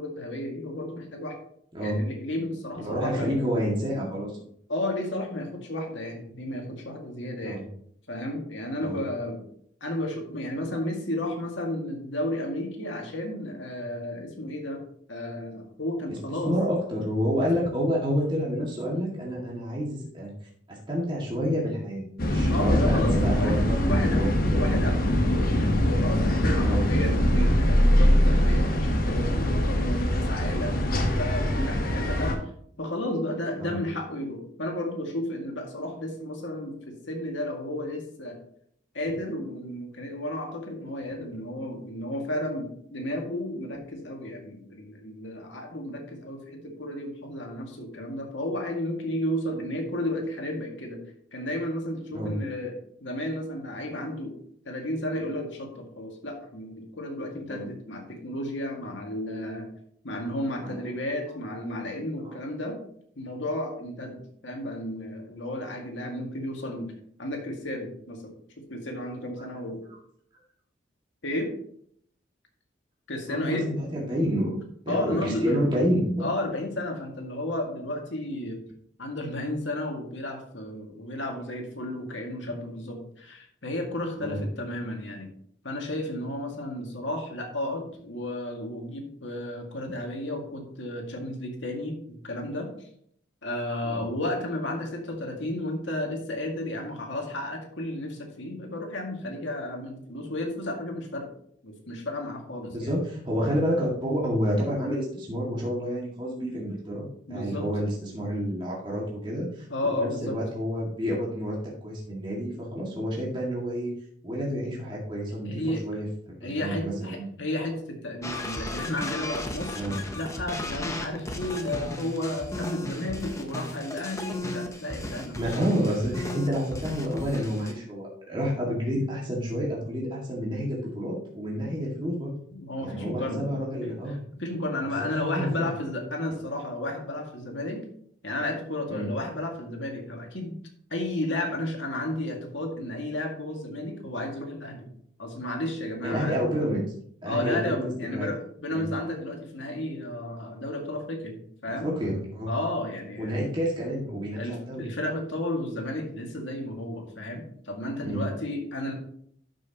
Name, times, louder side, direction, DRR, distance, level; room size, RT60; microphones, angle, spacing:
voice 1, 0.0-1.3 1.8-3.3 4.7-7.6 8.1-9.4 9.8-14.8 15.1-16.5 22.5-24.2 24.6-32.4 32.8-38.3 38.9-51.0 51.3-52.7 53.0-54.3 54.7-59.7 60.0-62.8 63.2-66.9 67.2-69.8 71.2-71.5 73.1-73.6 74.9-75.5 76.2-78.6 79.0-85.3 85.6-92.9 93.4-101.3 101.6-102.9 107.3-107.7 109.7-110.4 115.4-116.0 116.4-119.8 120.2-125.4 132.5-137.8 138.2-140.6 140.9-144.9 145.2-146.3 147.3-151.4 151.6-151.9 152.5-153.4 154.4-158.9, left 1 dB, 70° left, 1 dB, 2.1 m, -33 dB
voice 2, 2.8-4.5 7.4-7.6 8.8-9.0 16.4-20.3 20.7-24.7 26.6-26.8 33.6-33.8 52.1-52.3 57.5-57.7 60.6-60.9 62.2-62.4 73.3-74.5 74.9-76.2 84.2-84.4 93.8-94.0 102.7-109.7 110.0-111.6 111.8-113.9 114.2-116.1 116.4-117.3 119.7-120.0 125.4-132.4 132.8-134.2 135.0-135.5 138.9-139.1 146.0-146.8 147.2-148.3 148.7-148.9 151.8-152.5 153.2-154.9 158.0-158.3, equal, 25° right, -4 dB, 2.1 m, -29 dB
Driving the Tram, 22.2-32.3, equal, 50° left, 1.2 m, -23 dB
sound 1, 118.2-127.7, left 1 dB, 15° left, 0.9 m, -35 dB
12.5 x 6.2 x 3.0 m, 0.65 s
head